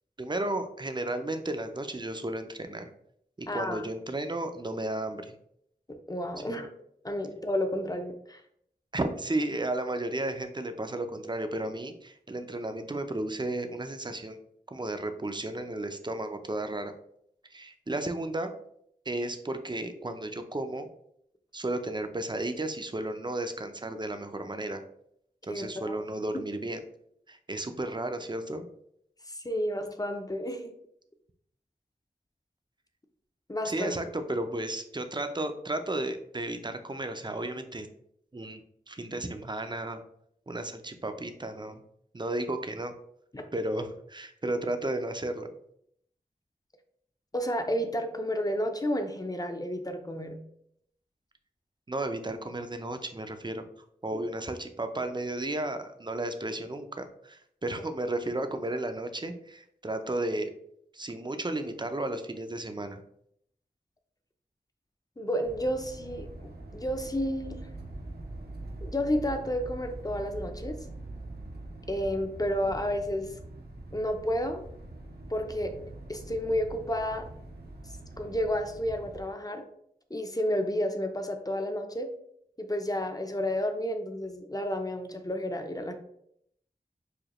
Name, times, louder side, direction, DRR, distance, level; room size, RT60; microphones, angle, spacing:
voice 1, 0.2-2.9 3.4-5.3 6.5-6.6 8.9-14.4 14.7-16.9 17.5-18.5 19.1-20.9 21.5-24.8 25.4-26.8 27.3-28.6 33.6-37.9 38.3-38.6 38.9-40.0 40.5-41.8 42.1-42.9 43.5-45.5 51.9-53.6 54.0-60.5 60.9-63.0, right 1 dB, 30° right, 8 dB, 0.4 m, -33 dB
voice 2, 3.5-3.8 6.1-6.7 7.0-8.4 25.5-25.9 26.3-26.4 29.3-30.7 33.5-33.9 43.3-43.5 47.3-50.4 54.1-54.2 65.2-67.7 68.8-70.8 71.9-73.3 73.9-74.6 75.3-75.7 76.1-77.3 78.2-79.6 80.1-82.1 82.6-86.0, equal, 25° left, 5 dB, 0.5 m, -31 dB
sound 1, 65.4-79.2, right 2 dB, 85° right, 0.6 m, -43 dB
4.8 x 2.2 x 2.9 m, 0.71 s
wide cardioid pair, 45°, 16 cm